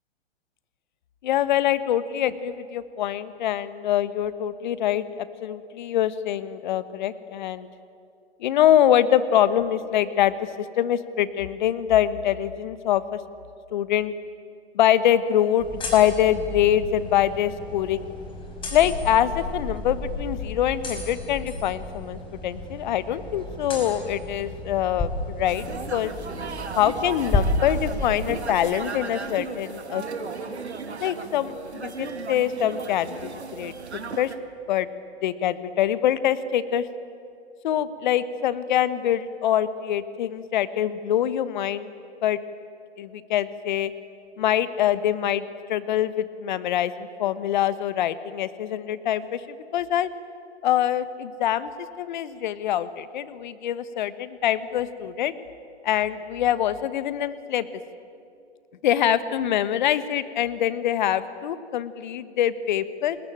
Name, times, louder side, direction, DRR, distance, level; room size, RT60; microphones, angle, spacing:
voice 1, 1.2-7.7 8.4-13.2 13.7-14.1 14.7-18.1 18.7-26.1 26.7-30.6 31.0-34.3 34.7-34.9 35.2-36.9 37.6-41.9 42.2-42.4 43.0-43.9 44.4-45.4 45.7-50.1 50.6-55.3 55.8-57.8 58.8-63.2, left 11 dB, 45° left, 15 dB, 1.3 m, -24 dB
sound 1, 15.6-28.3, left 2 dB, 15° left, 5.0 m, -32 dB
sound 2, 25.5-34.4, right 4 dB, 70° right, 2.2 m, -36 dB
29.5 x 21.0 x 8.8 m, 2.5 s
figure-of-eight pair, 115°, 34 cm